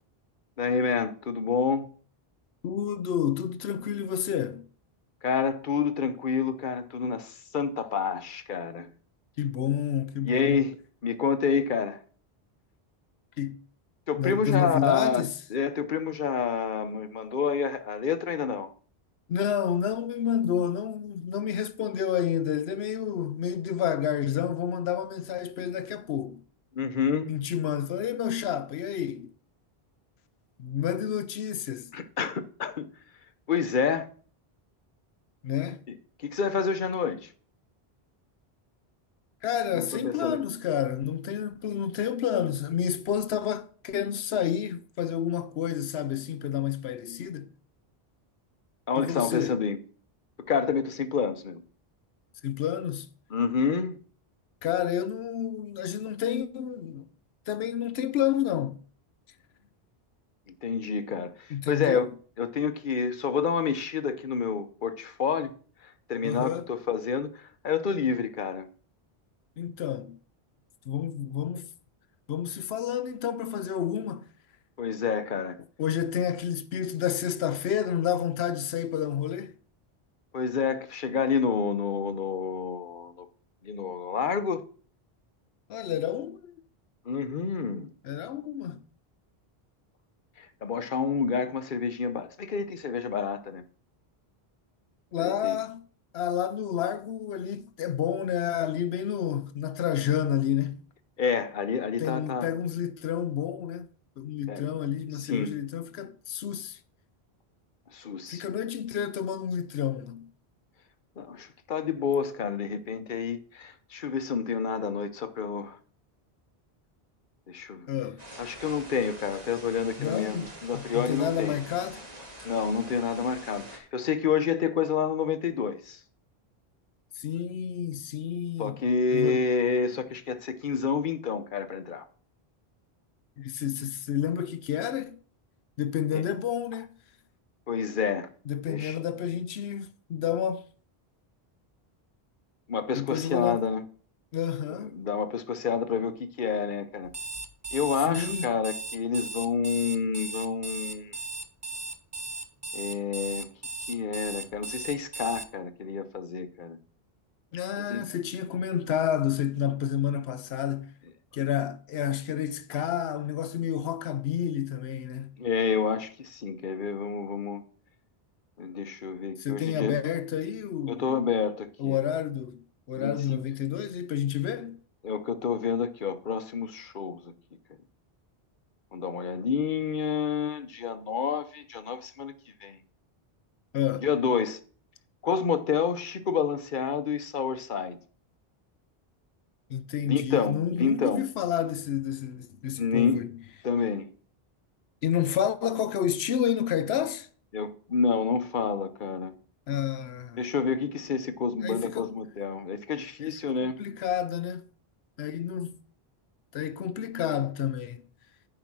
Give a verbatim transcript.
Daí, man, tudo bom? Tudo, tudo tranquilo e você? Cara, tudo tranquilo, cara, tudo na santa paz, cara. Que bom, que E bom. aí, me conta aí, cara. Que, Teu da- primo das já, novidades? é, teu primo já me mandou aí a, a letra ou ainda não? Não, não me mandou, não, não me respondeu ainda. Ele é meio, meio devagarzão. Eu vou mandar uma mensagem para ele daqui a pouco. Uhum. Intimando. Falei, ei, meu chapa, e aí? Mande notícias, Pois é. né? O que que você vai fazer hoje à noite? Cara, Não tô sem pensando aqui. planos, cara. Não tenho, não tenho planos. A minha esposa estava querendo sair, fazer alguma coisa, sabe assim, para dar uma espairecida. E Aonde que você estavam pensando você? em? O cara também tô sem planos, meu. Sem planos? Uhum. Cara, eu não, a gente não tem, também não tem planos não, Entendi, cara. Pois é, entendeu? eu, eu tenho que. Só vou dar uma mexida aqui no meu portfólio, terminar o que eu tô Aham. fazendo. Aí eu tô livre, cara. Então, vamos, vamos, vamos se falando então para fazer alguma. Pois é, cara. Hoje tem aquele espírito da sexta-feira, não dá vontade de sair para dar um rolê? Pois é, chegar ali no, no, no, no, ali no largo. Olha, era uma, Uhum. era uma. É bom achar um lugar com uma cervejinha barata. Se bem que ali tem cerveja barata, né? Ali tem. Lá, ah, lá no Largo ali é bom, né? Ali bem no, na Trajana ali, né? É, ali, ali tá, Tem, pega tá. uns litrão bom, né? Um É, litrão ali, uma cerveja de sim, litrão, fica sus. Fica a Suzy. noite inteira tomando um litrão, né? Não, acho que tá de boas, cara. De repente aí. Deixa eu ver se eu não tenho nada à noite só pra eu. Deixa eu. Ah, Acho que eu não tenho, cara. Até tô olhando aqui na minha. não, A não priori tem não nada tenho. marcado? Não, não tenho nada marcado. Eu sei que hoje ia ter coisa lá no noventa e dois. Sim, Só sim. No- que. Só que acho que ia ser quinzão, vintão, cara, pra entrar. Você lembra o que que era? Dependendo é É, bom, né? pois é. Dependendo Deixa. dá pra gente dar uma. Uma Depois eu vou dar. pescoceada, né? Aham. Dar uma pescoceada pra ver o que que é, né, cara? Eu acho, Sim. cara, que eles vão. Vão. É, o que que era, cara? Não sei se é ska, cara, que ele ia fazer, cara. Não Ah, sei. você tinha comentado você, na semana passada que era, eu acho que era ska, um negócio meio rockabilly também, né? É, eu acho que sim. Quer ver? Vamos, vamos. Deixa eu ver aqui. Você Hoje é tem dia. aberto aí Eu tô o, aberto o aqui. horário do horário do vinte e cinco. noventa e dois aí pra gente ver? É o que eu tô vendo aqui, ó. Próximos shows aqui, cara. Vamos dar uma olhadinha. Dia nove, dia nove semana que vem. Ah, Dia dois, Cosmotel, Chico Balanceado e Sourside. entendi. Eu Vintão, não, nunca ouvi vintão. falar desse, desse, desse povo aí. Nem também. E não fala qual que é o estilo aí no cartaz? Eu, não, não fala, cara. Ah, Deixa eu ver o que que é esse Cosmo, aí banda fica, Cosmotel. Aí fica aí fica difícil, né? complicado, né? Aí não, tá aí complicado também.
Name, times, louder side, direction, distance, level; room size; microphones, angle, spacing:
voice 1, 0.6-1.9 5.2-8.9 10.2-10.8 11.0-12.0 14.1-15.2 15.5-18.7 26.8-27.3 31.9-32.9 33.5-34.1 36.2-37.3 39.7-40.4 48.9-49.8 50.5-51.6 53.3-54.0 60.6-62.1 62.4-65.5 66.1-68.7 74.8-75.6 80.3-83.3 83.6-84.6 87.1-87.9 90.4-93.6 95.2-95.6 101.2-102.5 104.5-104.6 105.2-105.6 107.9-108.4 111.2-115.8 117.5-117.9 118.4-121.6 122.4-126.0 128.6-132.0 136.1-136.2 137.7-138.3 138.7-138.9 142.7-143.8 144.9-147.1 147.7-151.1 152.7-153.5 153.9-156.8 157.8-158.1 165.4-167.6 168.6-170.0 170.9-172.0 173.0-173.4 175.0-177.3 178.9-182.3 182.6-182.8 184.0-184.6 185.2-188.0 190.0-191.2 192.8-193.3 193.6-194.1 197.5-199.3 200.4-203.8, left 6 dB, 55° left, 1.0 m, -28 dB
voice 2, 2.6-4.6 9.4-10.6 13.4-13.6 14.2-15.3 19.3-26.4 27.3-29.3 30.6-31.9 35.4-35.8 39.4-47.5 49.0-49.6 52.4-53.1 54.6-57.1 57.5-58.8 61.5-62.1 66.2-66.7 69.6-70.2 70.9-71.7 72.3-74.2 75.8-79.5 85.7-86.5 88.0-88.8 95.1-95.8 96.1-100.8 102.0-103.9 104.2-106.8 108.3-110.2 117.9-118.2 120.0-120.5 120.7-122.0 127.2-128.8 129.1-129.4 133.4-135.2 135.8-136.9 138.5-140.6 142.9-143.6 144.3-144.9 148.1-148.5 157.5-160.9 161.3-165.3 169.4-171.2 171.8-172.6 172.9-174.8 183.7-184.0 189.7-193.3 195.0-197.3 199.7-200.5 201.6-202.1 203.2-204.6 205.2-205.7 206.5-208.0, left 10 dB, 80° left, 0.9 m, -29 dB
sound 1, 118.2-123.8, right 1 dB, 40° right, 2.3 m, -45 dB
Alarm, 147.0-155.5, right 2 dB, 20° right, 0.5 m, -37 dB
10.5 x 4.9 x 6.1 m
omnidirectional pair, 1.0 m